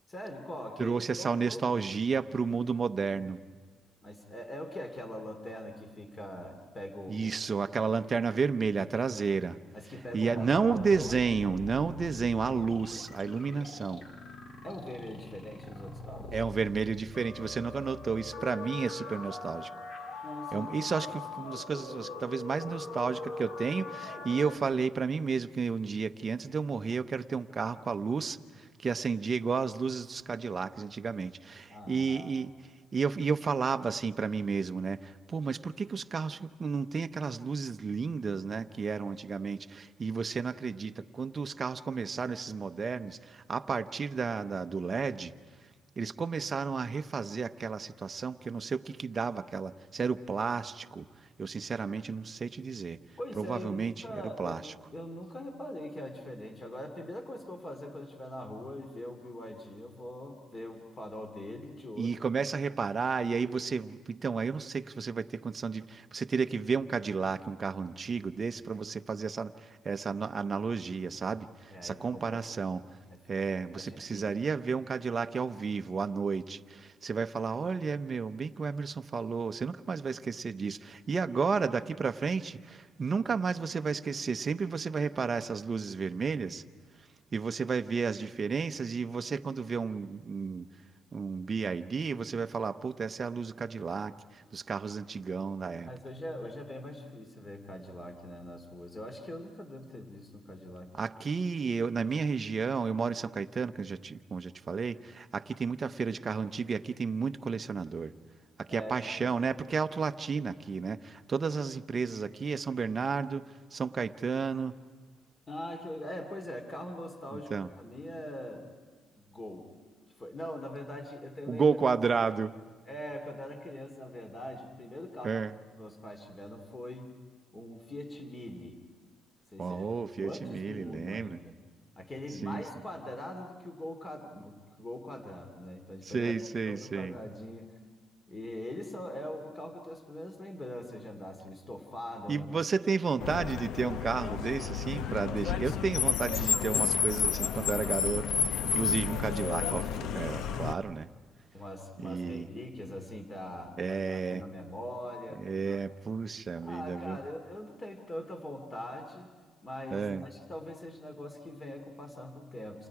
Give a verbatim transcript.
Sério? Qual? Trouxe Aquele. essa Qual que é? nostalgia para o mundo moderno. Mas é, é o que? Aquela lanterna que fica. Pega o. Isso, aquela lanterna vermelha, a traseira. Mas que pega E é, uma. não o desenho, não o desenho, a luz, a iluminação. É um vermelho diferente dos outros carros? É um vermelho diferente, você nunca notou. Isso para mim é super nostálgico. É um- isso acho que foi uma das coisas acho que talvez mais nostálgicas que eu tenho. E eu falei para mim mesmo que um dia que antes de eu morrer eu quero ter um carro com a luz que acendia igual as luzes dos Cadillacs antigamente. E, Ah, e, e eu, e eu falava assim para mim mesmo, né? Pô, mas por que que os carros ficam- não têm aquelas luzes lindas, né, que eram antigamente? E você não acredita, quando os carros começaram, esses modernos, a partir da, da- do L E D, eles começaram a refazer aquela situação, que eu não sei o que que dava aquela, se era o plástico, eu sinceramente não sei te dizer. pois é, eu nunca, Provavelmente era o eu, plástico. eu nunca reparei que era diferente. Agora, a primeira coisa que eu vou fazer quando eu estiver na rua e ver o B Y D, eu vou ver o farol dele de E outro. começa a reparar, e aí você. Então, aí eu não sei se você vai ter condição de. Você teria que ver um Cadillac, um carro antigo desse, para você fazer essa, essa ana- analogia, sabe? É, aí Essa fica um pouco. comparação. Aí fica um É, pouco mais você difícil. precisaria ver um Cadillac ao vivo, à noite. Você vai falar: olha, meu, bem que o Emerson falou, você nunca mais vai esquecer disso. E agora, daqui para frente, nunca mais você vai esquecer. Sempre você vai reparar essas luzes vermelhas e você vai ver as diferenças. E você, quando vê um, um, um B I D, você vai falar: puta, essa é a luz do Cadillac, dos carros antigão da Mas época. hoje é, hoje é bem mais difícil ver Cadillac, né, nas ruas. Eu acho que eu nunca devo ter visto um Cadillac. Aqui, eu, na minha região, eu moro em São Caetano, que eu já te, como eu já te falei, aqui tem muita feira de carro antigo e aqui tem muito colecionador. Aqui é É, paixão, né? Porque é Auto Latina aqui, né? Todas as empresas aqui é São Bernardo, São Caetano, ah, que legal. É, pois é, carro nostálgico então, pra mim é Gol. Que foi- Não, na verdade, eu tenho o Gol lembrança. quadrado. É, quando eu era criança, na verdade, o primeiro carro É. que meus pais tiveram foi um Fiat Mille. Não sei se é Oh, Fiat antes do Mille, Uno lembra? ainda. Aquele Sim, mais sim. quadrado do que o Gol, ca- o Gol quadrado, né? Então ele Sei, pegava sei, todo sei. quadradinho. E eles são, é o carro que eu tenho as primeiras lembranças de andar, assim, o estofado, E andando. você tem vontade de ter um carro desse assim para deixar? Eu tenho vontade de ter umas coisas assim quando eu era garoto, inclusive um Cadillac, ó, é, claro, né? Umas, umas E relíquias assim pra, pra ficar bem na memória. é, puxa Ah, vida, viu? cara, eu, eu não tenho tanta vontade, mas É. acho que talvez seja um negócio que venha com o passar do tempo.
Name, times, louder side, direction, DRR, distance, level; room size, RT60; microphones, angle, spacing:
voice 1, 0.1-1.7 4.0-7.4 9.7-11.1 14.6-16.4 20.2-21.1 31.7-32.5 53.2-54.6 54.9-62.1 71.7-72.5 73.4-73.5 73.7-74.2 95.8-100.9 108.7-109.4 115.5-117.5 117.8-118.7 119.2-119.7 120.2-121.7 122.8-125.3 125.8-127.2 127.5-128.8 129.5-129.9 130.1-131.5 132.0-136.3 136.7-137.7 138.3-142.6 151.5-155.8 156.6-159.3 159.6-162.9, left 1 dB, 25° left, 4 dB, 2.9 m, -42 dB
voice 2, 0.8-3.4 7.1-9.6 10.1-14.0 16.3-19.7 20.5-32.5 32.9-45.3 46.0-51.1 51.4-53.0 53.3-53.9 54.4-54.7 62.0-72.8 73.3-86.6 87.3-90.7 91.1-95.9 100.9-108.1 108.6-113.4 113.7-114.8 117.3-117.7 121.5-122.5 125.2-125.5 129.6-131.4 132.4-132.6 136.0-137.2 142.3-151.1 152.0-152.5 153.8-154.4 155.4-157.2 159.9-160.2, right 5 dB, 35° right, 8 dB, 0.8 m, -32 dB
sound 1, 10.2-24.6, left 3 dB, 50° left, 3.1 m, -42 dB
Car, 143.2-150.7, left 7 dB, 80° left, 0.8 m, -31 dB
29.0 x 28.5 x 4.9 m, 1.5 s
cardioid pair, 110°, 0 cm